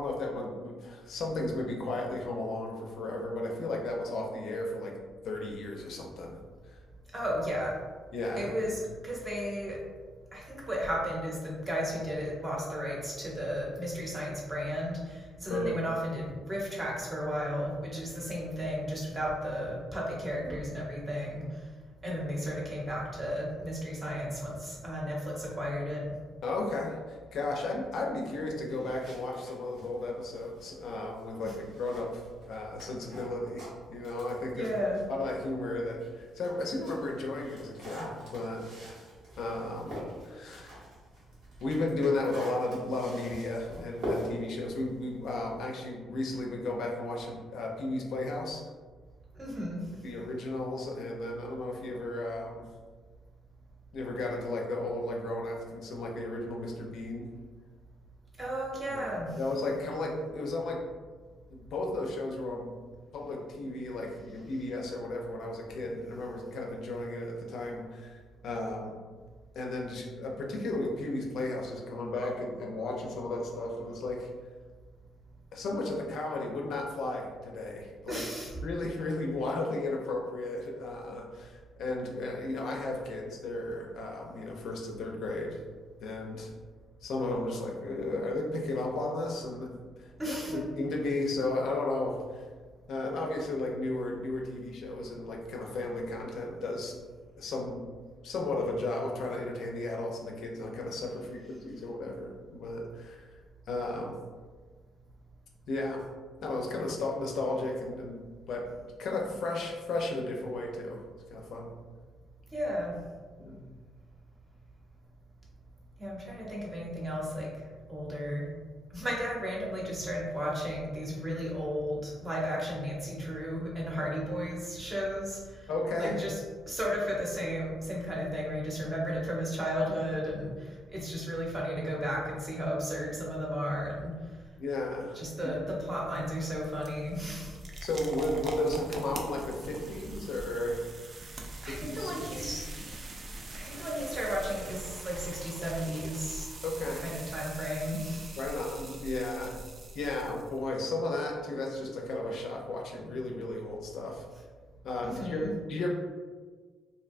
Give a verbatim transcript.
I don't know if that one, some things maybe quietly home along for forever, but I feel like that was off the air for like thirty years or something. Oh yeah. Yeah. It was because they, I think what happened is the guys who did it lost the rights to the Mystery Science brand. So then they went off and did riff tracks for a while, which is the same thing, just without the puppet characters and everything. And then they sort of came back to Mystery Science once uh, Netflix acquired it. Okay. Gosh, I'd, I'd be curious to go back and watch some of those old episodes uh, with like a grown-up uh, sensibility. You know, I think there's yeah. a lot of that humor that so I, I seem to remember enjoying it as a kid. But um, we've been doing that with a lot of a lot of media and, and T V shows. We, we um, actually recently we go back and watch uh, Pee-wee's Playhouse, mm-hmm. the originals, and then I don't know if you ever um, you ever got into like the old like grown-ups and like the original Mister Bean. Oh yeah. That was like kind of like it was on like both of those shows were on public T V like P B S or whatever when I was a kid. And I remember kind of enjoying it at the time. Um, And then, just, uh, particularly with Pee-wee's Playhouse, just going back and, and watching some of that stuff, it was like, so much of the comedy would not fly today. Like, really, really wildly inappropriate. Uh, and, and, you know, I have kids, they're, um, you know, first to third grade. And some of them are just like, are they picking up on this? And seem to be, so I don't know. Uh, obviously, like, newer, newer T V shows and, like, kind of family content does some... somewhat of a job of trying to entertain the adults and the kids on kind of separate frequencies or whatever. But um, yeah, I don't know, it's kind of nostalgic, and, and, but kind of fresh, fresh in a different way too. It's kind of fun. Yeah. Yeah, I'm trying to think of anything else like older. My dad randomly just started watching these really old live-action Nancy Drew and Hardy Boys shows. Okay. Like just sort of for the same same kind of thing where he just remembered it from his childhood, and it's just really funny to go back and see how absurd some of them are. And yeah. Just the, the plot lines are so funny. So when, when those have come out in like the fifties or? I think the one he's, I think the one he started watching is like sixties, seventies. Okay. Kind of time frame. Right on. Yeah. Yeah. Boy, some of that too. That's just a kind of a shock watching really, really old stuff. Uh, did you, did you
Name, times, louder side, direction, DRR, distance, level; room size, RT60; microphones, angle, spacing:
voice 1, 0.0-5.0 5.2-6.4 6.7-6.8 8.1-8.7 15.5-15.8 26.4-32.2 32.5-34.7 35.1-39.0 39.4-40.8 41.6-48.7 50.0-52.7 53.9-57.3 58.9-59.1 59.3-60.9 61.5-62.7 63.1-69.0 69.6-74.3 75.5-78.2 78.6-85.6 86.0-86.5 87.0-92.5 92.9-97.0 97.4-97.9 98.2-103.3 103.7-104.2 105.7-106.1 106.4-111.0 111.3-111.7 113.4-113.7 125.7-126.2 134.6-135.2 135.4-135.5 137.8-140.9 141.7-142.6 146.6-147.1 148.4-149.6 149.9-154.3 154.8-155.9, left 2 dB, 70° left, 0 dB, 0.4 m, -34 dB
voice 2, 7.1-7.7 8.4-9.8 10.3-21.6 22.0-26.0 31.4-31.5 34.5-35.0 49.3-49.8 58.4-59.4 78.1-78.5 90.2-90.6 112.5-112.9 116.0-117.5 117.9-118.5 118.9-125.7 126.0-126.3 126.7-134.1 135.2-137.6 141.6-143.0 143.5-146.5 147.0-148.3 155.0-155.5, equal, 25° right, -3 dB, 0.8 m, -34 dB
sound 1, 28.7-35.5 35.9-45.6, equal, 80° right, 1.0 m, -44 dB
sound 2, 135.8-150.6, right 2 dB, 45° right, 0.3 m, -43 dB
2.6 x 2.1 x 2.5 m, 1.4 s
cardioid pair, 90°, 0 cm